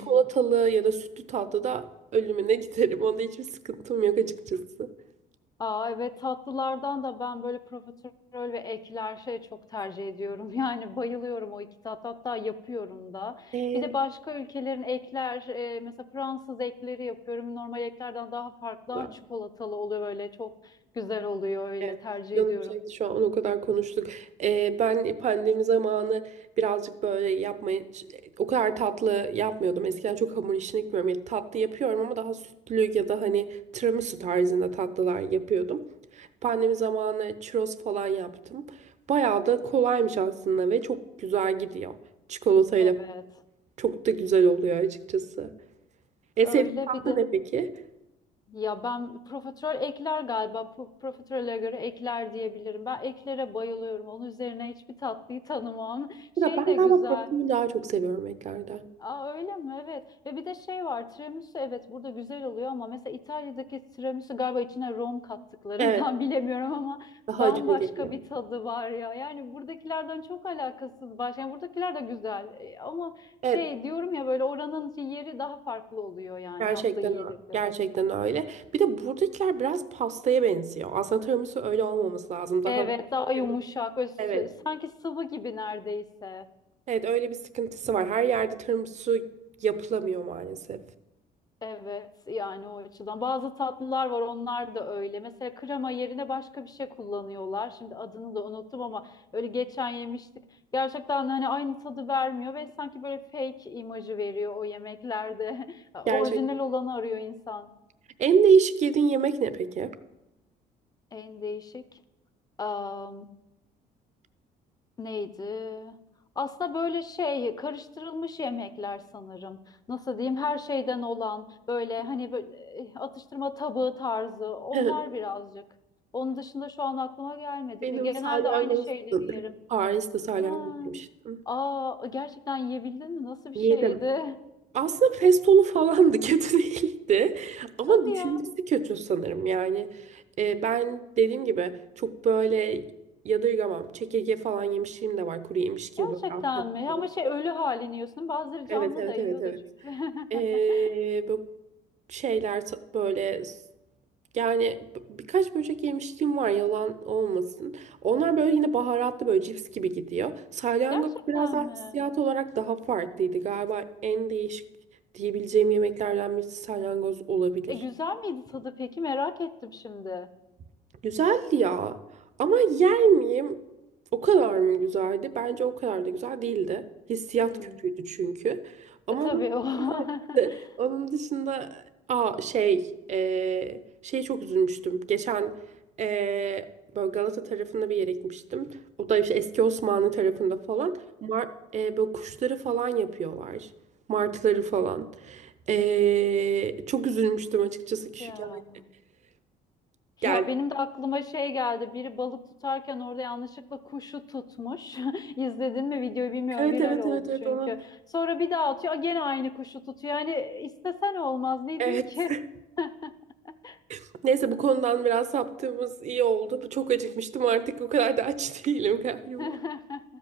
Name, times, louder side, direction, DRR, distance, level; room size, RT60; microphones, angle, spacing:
voice 1, 0.0-1.8 2.1-4.9 13.5-13.9 18.9-19.1 21.8-22.0 22.3-35.8 36.1-38.8 39.1-42.0 42.3-43.0 43.8-45.5 46.4-47.7 56.4-58.9 65.8-66.0 67.3-68.1 73.4-73.6 76.6-82.9 83.4-83.5 84.2-84.4 86.9-89.3 89.6-90.8 106.1-106.4 108.2-109.9 124.7-124.9 127.8-128.9 129.1-129.4 129.7-131.4 133.5-134.0 134.7-142.9 143.2-146.4 147.0-147.1 148.7-149.6 150.3-151.4 152.1-153.6 154.3-154.8 155.1-164.6 165.1-167.7 171.0-172.0 172.4-173.6 174.1-179.4 179.8-180.0 180.4-180.5 180.8-181.8 182.1-185.6 186.0-186.7 186.9-191.5 191.7-193.7 194.1-198.6 200.2-200.4 206.6-207.7 211.8-212.4 213.9-219.6, right 7 dB, 45° right, 13 dB, 0.7 m, -26 dB
voice 2, 5.6-7.9 8.3-22.8 42.8-43.2 46.4-47.2 48.5-57.3 59.0-65.4 65.6-77.6 82.7-86.5 91.6-100.3 100.7-107.7 111.1-111.8 112.6-113.3 115.0-116.0 116.4-125.6 126.1-129.5 130.4-131.0 131.5-134.4 137.9-138.4 146.0-149.5 149.8-150.9 160.9-161.1 161.3-162.0 167.7-170.3 177.4-177.8 179.1-180.4 198.2-198.9 200.2-212.3 212.8-213.1 213.4-213.8 219.4-220.0, left 4 dB, 20° left, 13 dB, 0.7 m, -33 dB
13.0 x 5.2 x 7.4 m, 0.96 s
cardioid pair, 110°, 17 cm